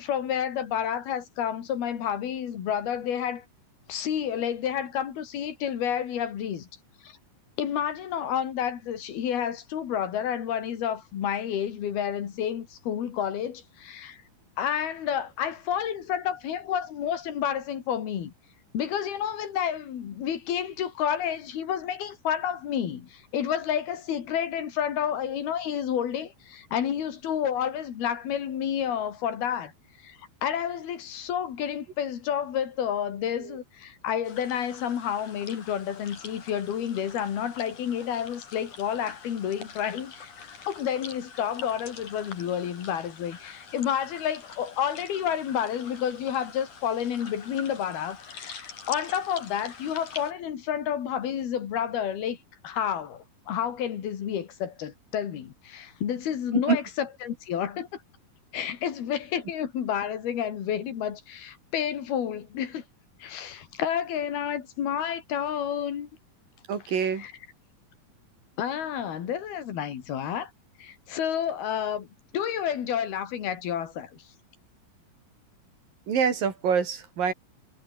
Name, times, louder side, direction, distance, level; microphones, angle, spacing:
voice 1, 0.0-3.5 3.9-6.7 7.0-7.2 7.6-14.2 14.6-18.3 18.7-29.7 30.0-52.4 52.6-57.9 58.5-62.8 63.2-66.1 66.9-67.5 68.6-70.5 70.8-72.1 72.3-74.2, left 9 dB, 90° left, 4.6 m, -30 dB
sound 1, 34.2-50.3, left 6 dB, 55° left, 5.2 m, -45 dB
voice 2, 66.7-67.3 76.1-77.3, right 6 dB, 65° right, 5.2 m, -26 dB
omnidirectional pair, 4.3 m